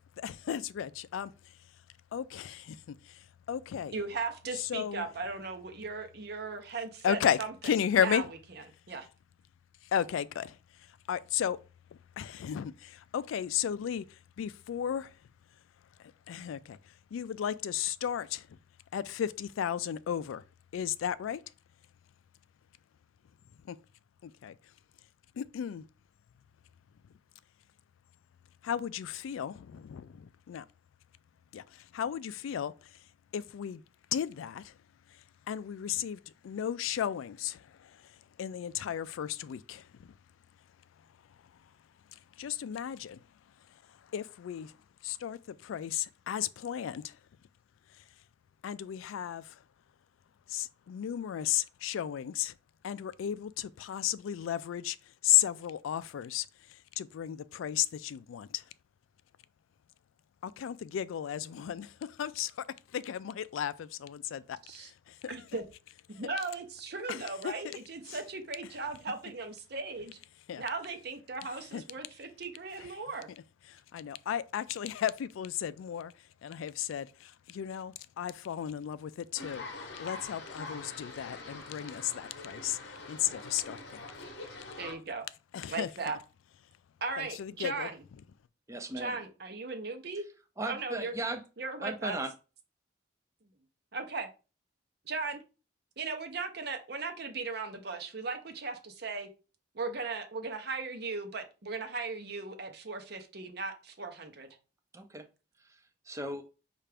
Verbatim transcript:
That's rich. Um, okay. Okay. You have to speak so, up. I don't know what your your headset. Okay. Something. Can you hear now me? We can. Yeah. Okay. Good. All right. So, okay. So Lee, before, okay, you would like to start at fifty thousand over. Is that right? Okay. How would you feel? No. Yeah. How would you feel if we did that and we received no showings in the entire first week? Just imagine if we start the price as planned and we have s- numerous showings and we're able to possibly leverage several offers to bring the price that you want. I'll count the giggle as one. I'm sorry, I think I might laugh if someone said that. Well, it's true though, right? You did such a great job helping them stage. Yeah. Now they think their house is worth fifty grand more. I know. I actually have people who said more, and I have said, you know, I've fallen in love with it too. Let's help others do that and bring us that price instead of start there. There you go. Like that. All right, John. Yes, ma'am. John, are you a newbie? Oh, oh no, you're, yeah, you're with I've been us. On. Okay, John. You know we're not gonna we're not gonna beat around the bush. We like what you have to say. We're gonna we're gonna hire you, but we're gonna hire you at four fifty, not four hundred. Okay. So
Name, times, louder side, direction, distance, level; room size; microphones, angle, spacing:
voice 1, 0.0-1.5 2.1-3.9 4.6-5.1 7.0-7.4 7.6-8.2 9.9-11.6 12.2-15.1 16.3-18.6 18.9-20.4 20.7-21.4 23.6-23.8 24.2-24.6 25.4-25.8 28.6-30.7 31.5-33.0 33.3-33.8 34.1-34.8 35.1-40.1 42.1-43.2 43.9-44.8 45.0-47.2 48.0-48.1 48.6-49.6 50.5-52.5 52.8-55.0 55.2-58.6 60.4-62.6 62.9-65.6 66.1-66.3 67.1-67.8 68.1-68.2 70.5-70.6 71.7-71.8 72.8-72.9 73.7-76.1 76.4-84.1 85.5-85.9 87.2-87.9, left 9 dB, 85° left, 0.3 m, -34 dB
voice 2, 3.9-7.5 8.0-8.2 8.9-9.1 64.7-64.9 65.3-65.6 66.2-70.2 70.6-73.3 84.8-85.2 85.7-86.2 87.0-88.0 89.0-90.3 90.6-91.1 91.6-92.2 93.9-94.3 95.1-95.4 96.0-99.3 99.7-104.5, right 4 dB, 55° right, 0.7 m, -37 dB
sound 1, 79.4-84.9, left 3 dB, 60° left, 0.9 m, -44 dB
voice 3, 88.7-89.2 90.6-91.4 91.8-92.3 104.9-105.3 105.6-106.4, right 2 dB, 15° right, 0.4 m, -37 dB
5.6 x 2.5 x 3.3 m
head